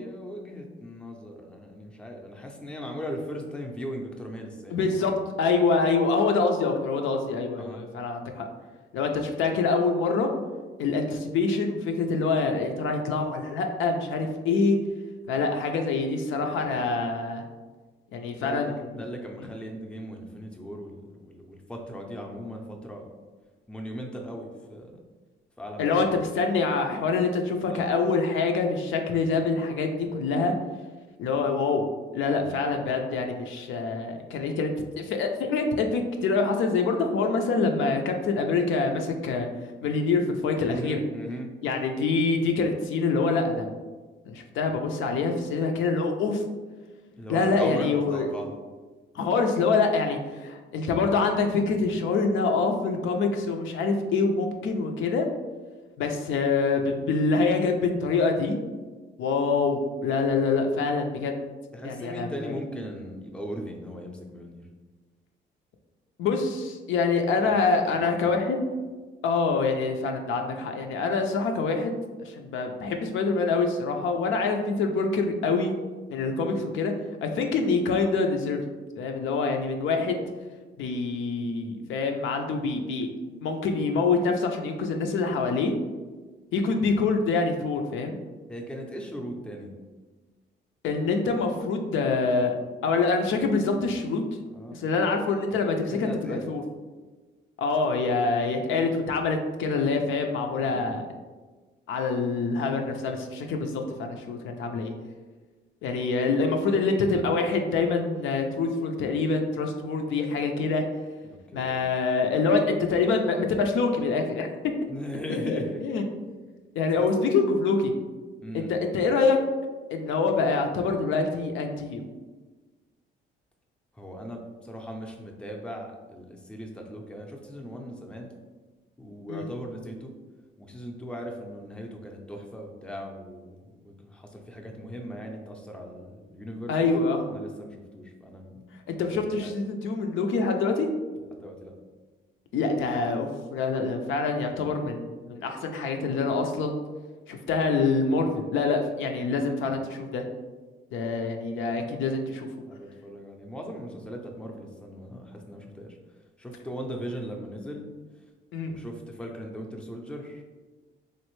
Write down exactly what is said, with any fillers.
هي وجهة نظر، انا يعني مش عارف، انا حاسس ان هي معموله للفيرست تايم فيوينج اكتر ما هي للثاني. بالظبط، ايوه ايوه هو ده قصدي اكتر، هو ده قصدي، ايوه ايوه اه. أيوة، فعلا عندك حق. لو انت شفتها كده اول مره، الانتسيبيشن وفكره اللي هو يا ترى هيطلعوا ولا لا، مش عارف ايه، فلا حاجه زي دي الصراحه انا يعني ده اللي فعلا. ده اللي كان مخلي اند جيم وانفينيتي وور والفتره دي عموما فتره مونيومنتال قوي في في عالم اللي هو انت الشغل. مستني ع- حوار ان انت تشوفها اه كاول حاجه بالشكل ده بالحاجات دي كلها، اللي هو واو. لا لا فعلا بجد يعني مش آه، كانت كانت في في حاجات ايبك كتير قوي حصلت، زي برضه حوار مثلا لما كابتن امريكا مسك مليونير في الفايت الاخير. مهم. يعني دي دي كانت سين اللي هو لا ده انا شفتها ببص عليها في السينما كده اللي هو اوف. اللي هو لا لا عمرك يعني ما و- تتوقعها. خالص اللي هو لا يعني انت برضه عندك فكره الشعور انها اه في الكوميكس ومش عارف ايه وممكن وكده، بس آه، ب- باللي هي جت بالطريقه دي، واو. لا لا لا لا فعلا بجد. تحس يعني مين تاني انا ممكن يبقى worthy ان هو يمسك ميولنير؟ بص يعني انا انا كواحد اه يعني فعلا انت عندك حق. يعني انا الصراحه كواحد عشان ب- بحب سبايدر مان قوي الصراحه، وانا عارف بيتر بوركر قوي من الكوميكس وكده. I think ان he kinda deserves it، فاهم اللي هو يعني من واحد بي فاهم عنده بي بي ممكن يموت نفسه عشان ينقذ الناس اللي حواليه. he could be called يعني ثور، فاهم. هي كانت ايه الشروط تاني؟ ان انت المفروض او انا أنا مش فاكر بالظبط الشروط، اه بس اللي انا عارفه ان انت لما تمسكها لانها انت تبقى اتقالت. ثور. اه هي هي اتقالت واتعملت كده اللي هي فاهم معموله على الهامر نفسها، بس مش فاكر بالظبط فعلا الشروط كانت عامله ايه. يعني المفروض ان انت تبقى واحد دايما truthful تقريبا trustworthy حاجه كده. اوكي. ما اللي هو انت تقريبا ما ما تبقاش لوكي من الاخر يعني. يعني او speaking of لوكي، انت امم انت ايه رايك ان هو بقى يعتبر دلوقتي انتي هيرو؟ هو انا بصراحه مش متابع ال- السيريز بتاعت لوكي. انا شفت سيزون واحد زمان ويعتبر نسيته، وسيزون اتنين عارف انه نهايته كانت تحفه وبتاع و- وحصل فيه حاجات مهمه يعني تأثر على اليونيفرس، بس ايوه. انا لسه ما شفتوش فانا م- انت ما مش شفتش عارف. سيزون اتنين من لوكي لحد دلوقتي؟ لحد دلوقتي لا. لا ده اوف، لا لا لا فعلا يعتبر من من احسن الحاجات اللي انا اصلا شفتها المارفل. لا لا يعني لازم فعلا تشوف ده. ده يعني ده اكيد لازم تشوفه. هبقى اتفرج عليه. معظم المسلسلات بتاعت مارفل اساسا انا حاسس ان انا ما شفتهاش. شفت واندا فيجن لما نزل، امم وشفت فالكون اند وينتر سولجر،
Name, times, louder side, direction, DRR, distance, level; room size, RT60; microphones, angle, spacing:
voice 1, 0.0-5.0 5.5-5.7 7.6-7.8 16.4-16.7 18.3-23.1 23.7-25.0 25.6-26.0 27.7-27.8 32.4-32.6 40.6-41.5 47.2-48.6 61.7-64.6 67.4-68.3 83.2-83.5 88.5-89.7 94.5-95.0 95.9-96.5 100.6-100.9 111.2-111.9 114.9-115.8 117.0-117.1 118.4-118.7 123.9-128.3 129.0-130.1 130.6-136.8 137.2-138.7 139.4-139.5 141.3-141.8 144.4-144.8 149.3-149.8 152.7-156.0 156.4-158.2 158.7-160.4, equal, 5° left, 1 dB, 0.5 m, -39 dB
voice 2, 4.7-5.1 5.4-8.5 8.9-10.3 10.8-14.8 15.3-17.4 18.1-18.9 25.8-30.5 31.2-31.8 32.1-39.5 39.8-41.0 41.6-43.7 44.3-46.4 47.3-48.3 49.1-55.3 56.0-58.6 59.2-61.4 61.8-62.5 66.2-68.6 69.2-71.9 72.2-75.7 76.1-76.9 77.2-78.6 79.0-80.2 80.8-83.1 83.4-85.7 86.5-88.2 90.8-92.6 92.8-94.2 94.7-96.6 97.6-101.0 101.9-104.9 105.8-110.8 111.5-114.5 115.3-116.0 116.8-117.9 118.5-119.4 119.9-122.0 129.3-129.5 136.7-137.2 138.9-140.9 142.5-146.8 147.3-150.2 150.9-152.5 158.5-158.7, left 4 dB, 75° left, 4 dB, 0.4 m, -25 dB
3.1 x 2.5 x 3.1 m, 1.3 s
cardioid pair, 90°, 20 cm